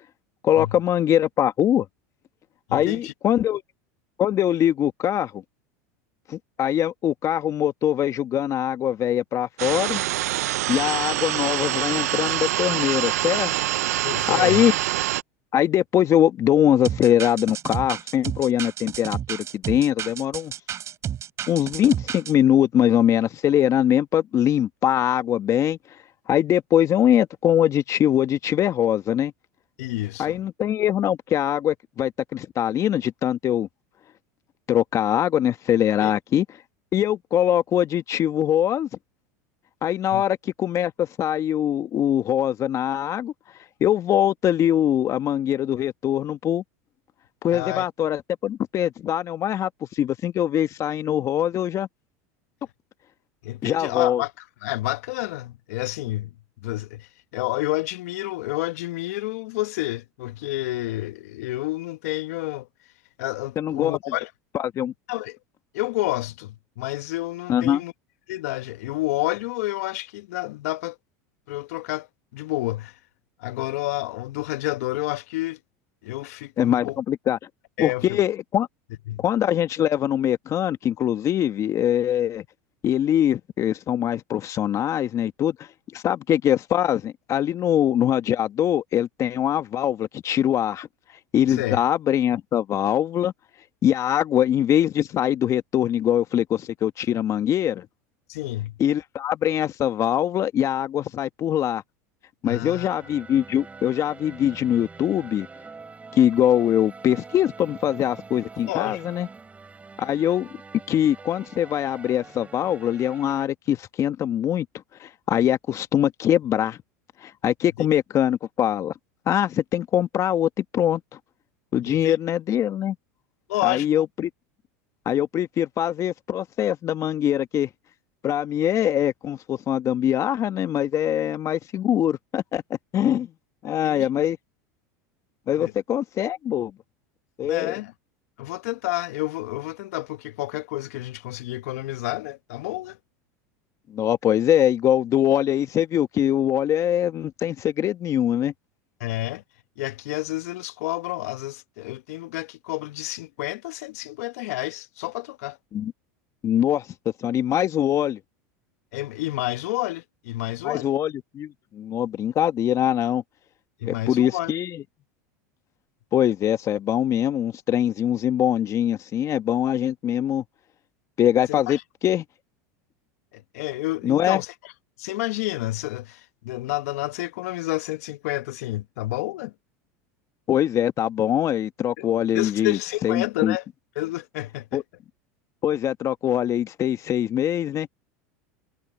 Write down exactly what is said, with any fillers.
coloca a mangueira para a rua, aí quando eu, quando eu ligo o carro, aí o carro, o motor vai jogando a água velha para fora e a água nova vai entrando da torneira, certo? Aí, aí depois eu dou umas aceleradas no carro, sempre olhando a temperatura aqui dentro, demora uns, uns vinte e cinco minutos mais ou menos, acelerando mesmo para limpar a água bem. Aí depois eu entro com o aditivo, o aditivo é rosa, né? Isso. Aí não tem erro não, porque a água vai estar cristalina, de tanto eu trocar a água, né? Acelerar aqui. E eu coloco o aditivo rosa. Aí na hora que começa a sair o, o rosa na água, eu volto ali o, a mangueira do retorno pro, pro reservatório, até para não desperdiçar, né? O mais rápido possível. Assim que eu vejo saindo o rosa, eu já... Entendi. Já volto. Ah, é bacana. É assim... Você... Eu, eu admiro, eu admiro você, porque eu não tenho. Você não gosta óleo, de fazer um. Não, eu gosto, mas eu não uhum. tenho muita habilidade. E o óleo eu acho que dá, dá para eu trocar de boa. Agora o do radiador eu acho que eu fico. É mais um complicado. Porque é, fico... quando, quando a gente leva no mecânico, inclusive, é... Eles, eles são mais profissionais, né, e tudo. E sabe o que que eles fazem? Ali no, no radiador, ele tem uma válvula que tira o ar. Eles Sim. abrem essa válvula e a água, em vez de sair do retorno, igual eu falei com você que eu tiro a mangueira, Sim. eles abrem essa válvula e a água sai por lá. Mas ah. eu já vi vídeo, eu já vi vídeo no YouTube, que igual eu pesquiso para me fazer as coisas aqui em casa, né? Aí eu, que quando você vai abrir essa válvula, ali é uma área que esquenta muito, aí acostuma quebrar. Aí o que, que o mecânico fala? Ah, você tem que comprar outro e pronto. O dinheiro não é dele, né? Aí eu, aí eu prefiro fazer esse processo da mangueira, que para mim é, é como se fosse uma gambiarra, né? Mas é mais seguro. ah, é, mas, mas você consegue, bobo. Você... É. Eu vou tentar, eu vou, eu vou tentar, porque qualquer coisa que a gente conseguir economizar, né? Tá bom, né? Não, pois é, igual do óleo aí, você viu que o óleo é, não tem segredo nenhum, né? É, e aqui às vezes eles cobram, às vezes eu tenho lugar que cobra de cinquenta a cento e cinquenta reais, só para trocar. Nossa senhora, e mais o óleo. É, e mais o óleo, e mais o mais óleo. o óleo, não, brincadeira, não. E é por isso óleo. que... Pois é, isso é bom mesmo, uns trenzinhos, uns embondinhos assim, é bom a gente mesmo pegar você e fazer, imagina, porque... É, eu, não então, é... você, você imagina, você, nada, nada, você economizar cento e cinquenta, assim, tá bom, né? Pois é, tá bom, aí troca o óleo aí de... cinquenta, cem, né? Pois é, troca o óleo aí de seis, seis meses, né?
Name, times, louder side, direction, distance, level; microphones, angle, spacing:
voice 1, 0.4-1.8 2.7-3.6 4.2-5.4 6.3-10.0 10.7-13.5 14.3-14.7 15.5-20.5 21.5-25.8 26.3-29.3 30.2-33.7 34.7-36.4 36.9-38.9 39.8-43.3 43.8-46.6 47.4-51.9 53.6-54.2 63.5-64.0 64.5-64.9 67.5-67.8 76.6-77.4 77.8-78.7 79.2-82.4 82.8-85.5 85.9-90.9 91.3-93.3 93.8-97.8 98.8-101.8 102.4-105.5 106.1-109.3 110.0-110.5 110.9-114.7 115.0-116.8 117.2-118.9 119.3-121.0 121.7-122.9 123.6-124.3 125.0-127.7 128.2-132.6 132.9-133.3 133.6-134.4 135.5-136.7 137.4-137.7 143.9-148.5 155.7-155.9 156.4-156.9 157.2-158.2 160.6-163.2 163.8-164.8 166.1-170.4 171.2-172.2 174.0-174.4 180.5-183.6 184.7-184.8 185.6-187.9, left 10 dB, 40° left, 1.6 m, -22 dB
voice 2, 2.7-3.1 14.0-14.6 29.8-30.4 36.0-36.1 40.1-40.2 47.5-47.9 53.4-54.3 54.6-56.3 56.6-62.7 63.2-64.3 65.1-65.4 65.7-67.9 68.3-71.0 71.5-72.1 72.3-73.0 73.4-75.6 76.0-77.0 77.8-78.2 79.1-79.2 91.5-91.8 98.3-98.8 102.5-102.9 108.7-109.0 117.8-117.9 121.8-122.2 123.5-123.9 133.6-134.1 135.6-135.7 137.4-137.9 138.4-143.0 149.0-149.4 149.8-155.6 158.9-160.9 163.8-164.5 171.5-171.8 173.3-174.7 175.0-179.5 182.0-183.6 184.0-184.8, left 18 dB, 75° left, 1.1 m, -29 dB
sound 1, 9.6-15.2, right 14 dB, 85° right, 0.7 m, -25 dB
sound 2, 16.8-22.3, right 9 dB, 35° right, 3.3 m, -31 dB
sound 3, 102.8-113.5, right 4 dB, 15° right, 3.9 m, -44 dB
supercardioid pair, 105°, 8 cm